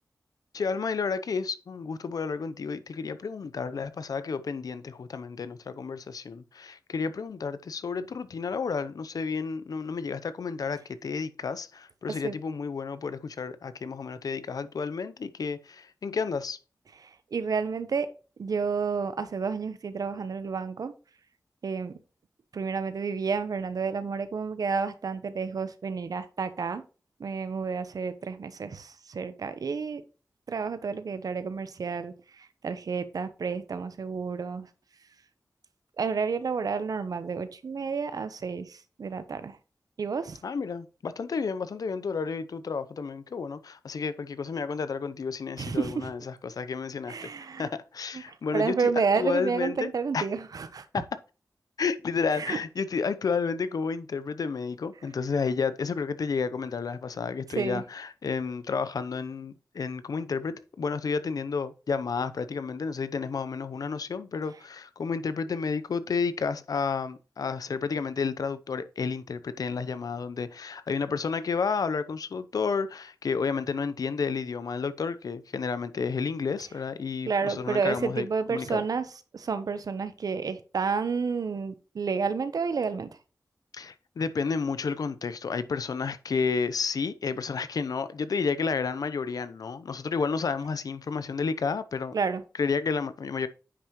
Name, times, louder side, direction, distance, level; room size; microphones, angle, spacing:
voice 1, 0.5-16.6 40.4-47.3 47.6-48.9 49.2-49.9 50.1-50.2 50.9-51.0 51.8-78.8 83.7-92.1 92.6-93.5, left 5 dB, 80° left, 0.7 m, -31 dB
voice 2, 17.0-18.1 18.4-20.9 21.6-22.0 22.5-26.8 27.2-30.0 30.5-34.7 36.0-39.6 40.0-40.4 45.6-46.1 47.1-47.7 48.1-50.9 52.3-52.6 57.5-57.8 77.3-79.1 79.3-83.1 92.1-92.4, right 5 dB, 80° right, 1.0 m, -30 dB
9.8 x 5.7 x 3.1 m
wide cardioid pair, 65°, 6 cm